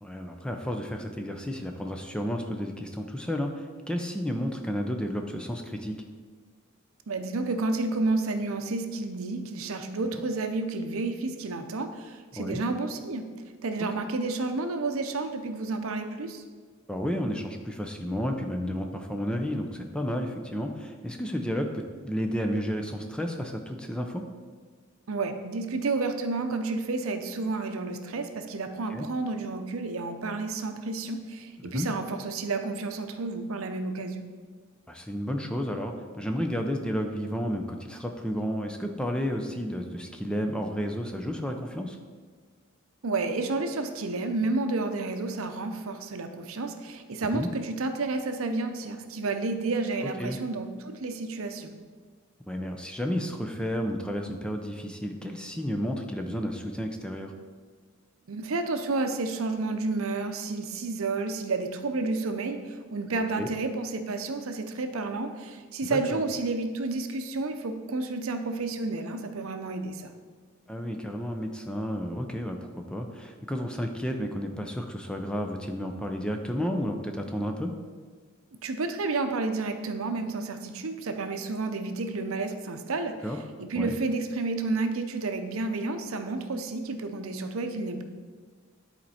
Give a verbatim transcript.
Ouais, après, à force de faire cet exercice, il apprendra sûrement à se poser des questions tout seul, hein. Quel signe montre qu'un ado développe ce sens critique? Bah, dis donc que quand il commence à nuancer ce qu'il dit, qu'il cherche d'autres avis ou qu'il vérifie ce qu'il entend, c'est déjà un Ouais. bon signe. T'as déjà Ok. remarqué des changements dans vos échanges depuis que vous en parlez plus? Alors oui, on échange plus facilement et puis même demande parfois mon avis, donc c'est pas mal, effectivement. Est-ce que ce dialogue peut l'aider à mieux gérer son stress face à toutes ces infos? Ouais, discuter ouvertement comme tu le fais, ça aide souvent à réduire le stress parce qu'il apprend à Ok. prendre du recul et à en parler sans pression. Et puis ça Mhm. renforce aussi la confiance entre vous par la même occasion. Ah, c'est une bonne chose alors. J'aimerais garder ce dialogue vivant même quand il sera plus grand. Est-ce que parler aussi de, de ce qu'il aime hors réseau, ça joue sur la confiance? Ouais, échanger sur ce qu'il aime, même en dehors des réseaux, ça renforce la confiance et ça montre que Mhm. tu t'intéresses à sa vie entière, ce qui va l'aider à gérer la Ok. pression dans toutes les situations. Ouais, mais alors, si jamais il se referme ou traverse une période difficile, quel signe montre qu'il a besoin d'un soutien extérieur? Fais attention à ses changements d'humeur, s'il s'isole, s'il a des troubles du sommeil ou une perte Ok. d'intérêt pour ses passions, ça c'est très parlant. Si ça dure D'accord. ou s'il évite toute discussion, il faut consulter un professionnel, hein, ça peut vraiment aider ça. Ah oui, carrément un médecin. euh, ok, ouais, pourquoi pas. Et quand on s'inquiète mais qu'on n'est pas sûr que ce soit grave, vaut-il mieux en parler directement ou alors peut-être attendre un peu? Tu peux très bien en parler directement, même sans certitude, ça permet souvent d'éviter que le malaise s'installe. D'accord. Et puis le Ouais. fait d'exprimer ton inquiétude avec bienveillance, ça montre aussi qu'il peut compter sur toi et qu'il n'est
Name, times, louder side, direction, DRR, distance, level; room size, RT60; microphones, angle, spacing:
voice 1, 0.0-6.0 12.3-12.6 16.9-24.3 28.9-29.0 31.6-31.9 34.9-42.0 47.3-47.5 50.2-50.4 52.5-57.3 63.4-63.5 65.8-66.2 70.7-77.7 83.2-83.4 83.8-83.9, equal, 5° left, 3 dB, 0.5 m, -32 dB
voice 2, 7.1-13.3 13.6-16.4 25.1-34.3 43.0-51.7 58.3-70.1 78.6-83.2 83.6-88.0, right 3 dB, 80° right, 7 dB, 0.7 m, -31 dB
10.5 x 4.4 x 4.2 m, 1.5 s
head